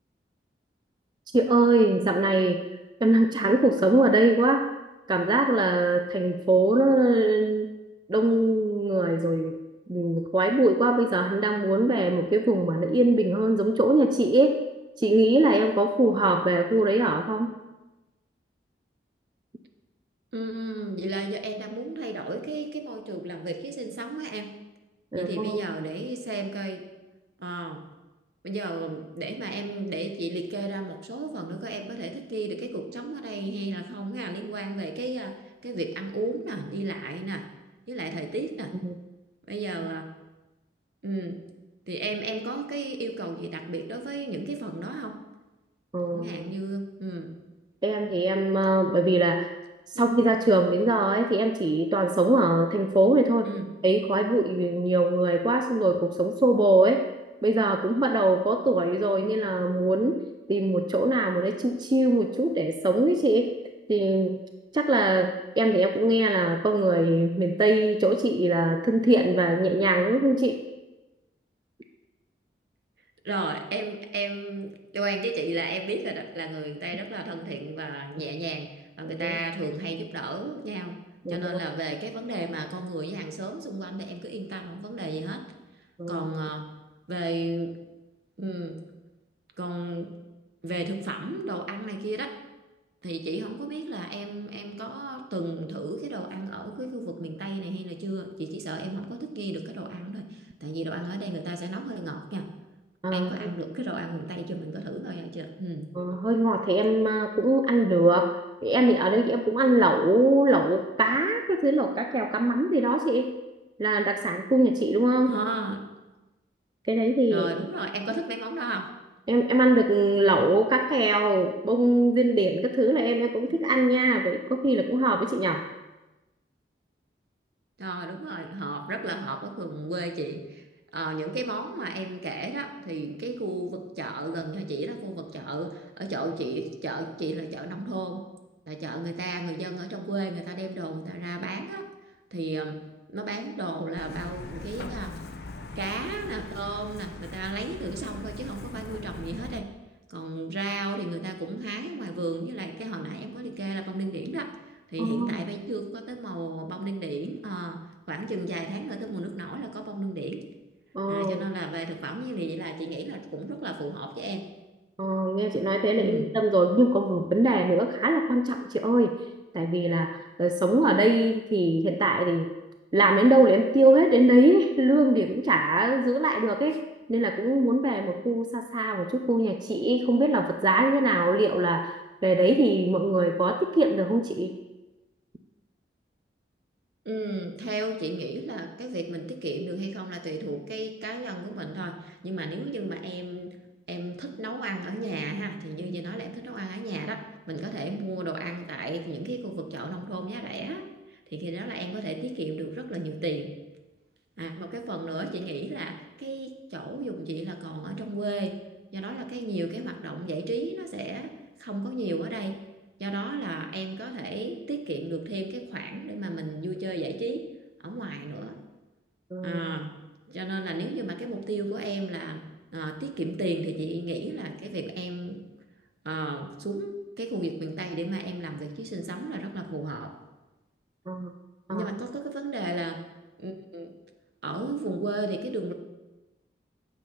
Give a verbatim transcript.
Chị ơi, dạo này em đang chán cuộc sống ở đây quá. Cảm giác là thành phố nó đông người rồi, ừ, khói bụi quá. Bây giờ em đang muốn về một cái vùng mà nó yên bình hơn giống chỗ nhà chị ấy. Chị nghĩ là em có phù hợp về khu đấy ở không? Ừm, vậy là giờ em đang muốn thay đổi cái cái môi trường làm việc với sinh sống á em. Vậy Ừ, thì bây giờ để xem coi. ờ, Bây giờ để mà em để chị liệt kê ra một số phần nữa coi em có thể thích nghi được cái cuộc sống ở đây hay là không, ha, liên quan về cái à, cái việc ăn uống nè, đi lại nè, với lại thời tiết nè. ừ. Bây giờ à, ừm, thì em em có cái yêu cầu gì đặc biệt đối với những cái phần đó không? Ừ. Chẳng hạn như ừm, Em thì em ờ, bởi vì là sau khi ra trường đến giờ ấy thì em chỉ toàn sống ở thành phố này thôi, ừm, thấy khói bụi nhiều người quá, xong rồi cuộc sống xô bồ ấy. Bây giờ cũng bắt đầu có tuổi rồi nên là muốn tìm một chỗ nào mà nó chill chill một chút để sống ấy chị. Thì chắc là em thì em cũng nghe là con người miền Tây chỗ chị là thân thiện và nhẹ nhàng đúng không chị? Rồi em em quen với chị là em biết là là người Tây rất là thân thiện và nhẹ nhàng, và người Ừ, ta thường hay giúp đỡ nhau, cho đúng nên rồi. là về cái vấn đề mà con người với hàng xóm xung quanh thì em cứ yên tâm, không vấn đề gì hết. Còn Ừ. ờ, về ừm, còn về thực phẩm đồ ăn này kia đó thì chị không có biết là em em có từng thử cái đồ ăn ở cái khu vực miền Tây này hay là chưa. Chị chỉ sợ em không có thích nghi được cái đồ ăn thôi, tại vì đồ ăn ở đây người ta sẽ nấu hơi ngọt nha. Em có À, ăn được cái đồ ăn miền Tây chưa, mình có thử bao giờ chưa? Ừ. Ờ, hơi ngọt thì em à, cũng ăn được. Thì em thì ở đây thì em cũng ăn lẩu lẩu cá, cái thứ lẩu cá kèo cá mắm gì đó chị, là đặc sản khu nhà chị đúng không? À, Cái đấy thì rồi đúng rồi, em có thích mấy món đó không? em em ăn được. Lẩu cá kèo bông điên điển các thứ là em em cũng thích ăn nha, vậy có khi là cũng hợp với chị nhỉ. Rồi đúng rồi, hợp, rất là hợp với vùng quê chị. Ờ, những cái món mà em kể đó thì cái khu vực chợ gần cho chị là khu vực chợ ở chợ chị chợ chị là chợ nông thôn, là chợ người ta người dân ở trong quê người ta đem đồ người ta ra bán á. Thì ờ, nó bán đồ là bao cái à, cá nè, tôm nè, người ta lấy từ cái sông thôi chứ không có phải nuôi trồng gì hết đây. Còn rau thì người ta cũng hái ở ngoài vườn, với lại cái hồi nãy em có liệt kê là bông điên điển đó, thì Ờ, hiện tại bây chưa có tới màu bông điên điển. Ờ, khoảng chừng vài tháng nữa tới mùa nước nổi là có bông điên điển. ờ, À, cho nên là về thực phẩm như vậy là chị nghĩ là cũng rất là phù hợp với em. ờ, Nghe chị nói thế là yên Ừ. tâm rồi, nhưng có một vấn đề nữa khá là quan trọng chị ơi. Tại vì là ờ, sống ở đây thì hiện tại thì làm đến đâu là em tiêu hết đến đấy, lương thì cũng chả giữ lại được ấy, nên là cũng muốn về một khu xa xa một chút, khu nhà chị, không biết là vật giá như thế nào, liệu là về đấy thì mọi người có tiết kiệm được không chị? Ừm, theo chị nghĩ là cái việc mình tiết kiệm được hay không là tùy thuộc cái cá nhân của mình thôi. Nhưng mà nếu như mà em em thích nấu ăn ở nhà ha, thì như chị nói là em thích nấu ăn ở nhà đó, mình có thể mua đồ ăn tại những cái khu vực chợ nông thôn giá rẻ, thì khi đó là em có thể tiết kiệm được rất là nhiều tiền. À, một cái phần nữa chị nghĩ là cái chỗ dùng chị là còn ở trong quê, do đó là cái nhiều cái hoạt động giải trí nó sẽ không có nhiều ở đây, do đó là em có thể tiết kiệm được thêm cái khoản để mà mình vui chơi giải trí ở ngoài nữa. Ừ. À, cho nên là nếu như mà cái mục tiêu của em là à, tiết kiệm tiền thì chị nghĩ là cái việc em à, xuống cái khu vực miền Tây để mà em làm việc với sinh sống là rất là phù hợp. Ờ, ờ, Nhưng mà có, có cái vấn đề là ừ, ừ, ở vùng quê thì cái đường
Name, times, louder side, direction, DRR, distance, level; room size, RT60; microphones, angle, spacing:
voice 1, 1.3-2.6 3.0-4.6 5.1-7.7 8.1-9.6 9.9-14.6 15.0-17.6 25.1-25.6 38.8-39.0 45.9-46.3 47.8-49.5 50.0-53.5 53.8-57.0 57.4-60.2 60.5-63.5 63.9-64.4 64.7-70.6 79.0-79.4 81.3-81.6 86.0-86.3 103.0-103.5 106.0-108.3 108.6-113.3 113.8-115.3 116.9-117.5 119.3-125.6 155.0-155.5 160.9-161.5 165.0-169.2 169.5-172.5 172.9-176.8 177.1-181.9 182.2-184.6 195.8-196.0 219.3-219.8 231.1-231.4 231.7-231.9, right 1 dB, 25° right, 6 dB, 0.4 m, -22 dB
voice 2, 20.3-24.5 25.2-26.9 27.4-27.8 28.4-37.5 37.9-38.7 39.5-40.1 41.0-41.4 41.9-45.2 46.1-47.3 49.9-50.0 53.4-53.7 73.2-81.0 81.3-85.5 86.1-86.7 87.1-87.8 88.4-88.8 89.6-90.1 90.6-92.3 93.0-102.5 103.1-105.9 115.3-115.8 117.3-118.9 123.5-123.7 127.8-130.6 130.9-138.3 138.7-141.9 142.3-142.8 143.1-145.1 145.8-149.7 150.1-154.5 154.9-157.8 158.1-160.4 161.1-164.4 166.0-166.3 187.0-193.6 193.9-200.9 201.3-203.5 204.4-208.6 208.9-211.3 211.6-212.6 213.0-217.4 217.8-218.6 219.4-220.0 220.3-225.4 226.0-230.2 231.7-233.0 233.4-233.9 234.4-235.7, right 2 dB, 65° right, 6 dB, 1.0 m, -33 dB
Truck, 144.0-149.6, left 2 dB, 65° left, 0.7 m, -40 dB
9.2 x 7.1 x 5.6 m, 1.1 s
head